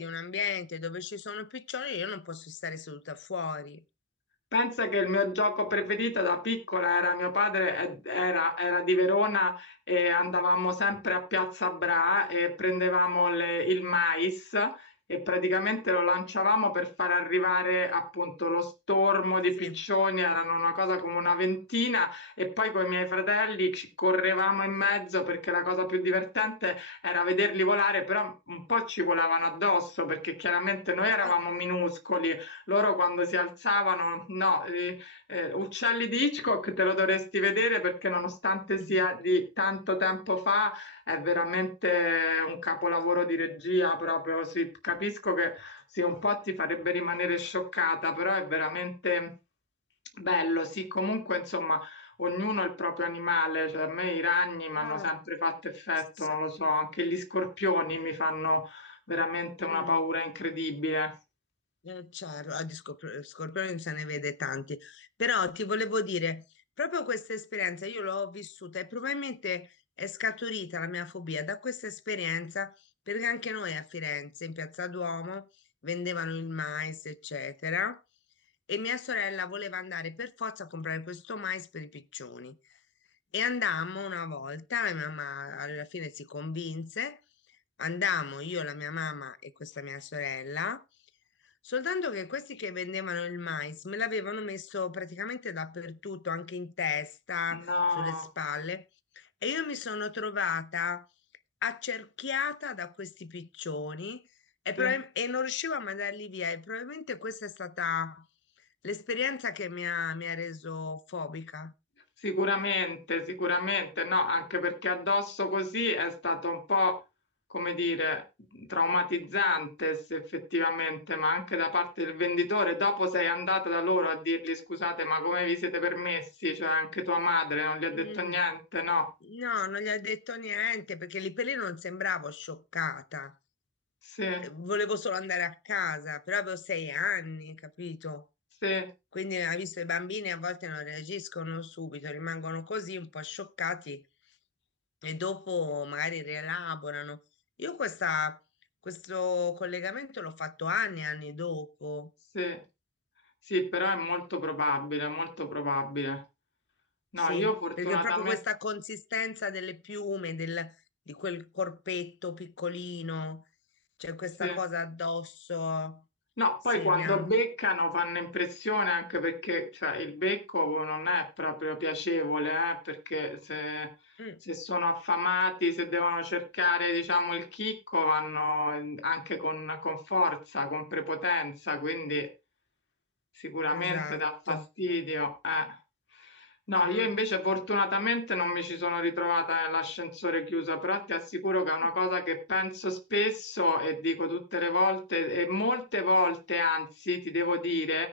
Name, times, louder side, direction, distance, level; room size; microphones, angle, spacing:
voice 1, 0.0-3.8 19.6-19.8 31.2-31.3 38.8-39.0 54.7-55.1 56.2-56.3 59.7-60.0 61.8-66.4 66.8-69.7 70.0-72.7 73.1-75.5 75.8-78.0 78.7-82.6 83.3-87.2 87.8-90.8 91.6-98.8 99.2-101.1 101.6-104.2 104.6-108.2 108.8-111.7 127.9-128.4 129.2-133.3 134.4-138.2 139.1-144.0 145.0-147.2 147.6-148.4 148.9-152.1 157.3-157.5 157.8-160.7 161.1-163.4 164.0-166.0 166.7-167.3 174.2-174.4 183.7-184.2 184.5-184.6 186.8-187.1, left 5 dB, 85° left, 0.7 m, -34 dB
voice 2, 4.5-49.3 50.2-61.1 97.5-98.2 104.8-104.9 112.2-117.0 117.5-118.2 118.5-129.1 134.1-134.4 138.6-138.9 152.3-152.6 153.5-156.2 157.1-158.4 164.4-164.6 166.4-173.9 174.5-182.3 183.4-185.7 186.7-198.1, left 2 dB, 70° left, 2.2 m, -28 dB
18.0 x 9.9 x 2.3 m
head